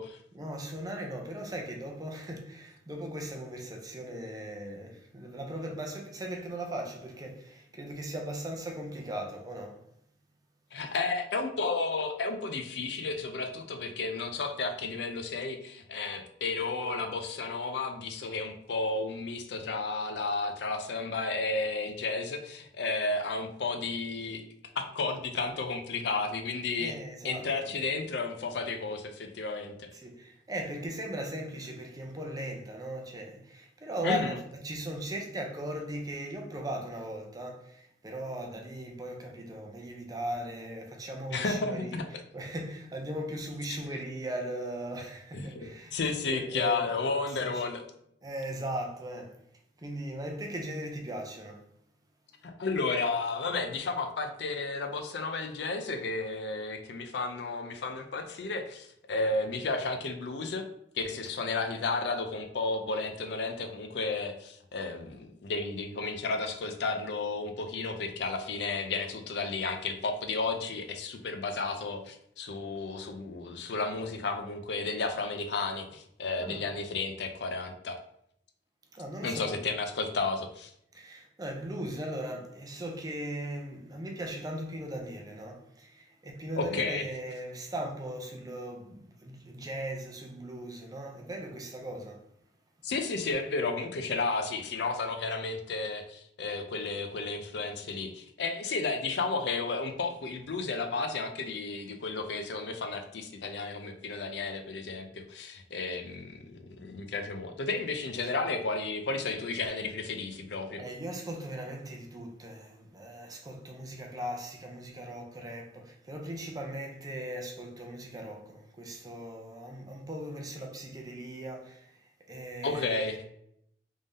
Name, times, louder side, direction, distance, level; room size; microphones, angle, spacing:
voice 1, 0.3-9.8 26.8-27.7 29.9-42.0 42.3-46.8 47.3-47.6 48.2-49.4 49.8-51.7 76.4-76.6 78.9-79.6 80.9-92.2 108.3-108.4 110.8-123.2, right 1 dB, 20° right, 0.5 m, -38 dB
voice 2, 10.7-24.4 24.8-26.9 27.2-29.9 34.0-34.4 41.3-42.2 43.7-43.8 45.3-47.8 52.4-60.6 60.9-78.0 79.2-80.7 86.6-87.0 92.8-110.8 122.6-123.2, left 3 dB, 65° left, 0.5 m, -33 dB
3.5 x 2.6 x 3.5 m
head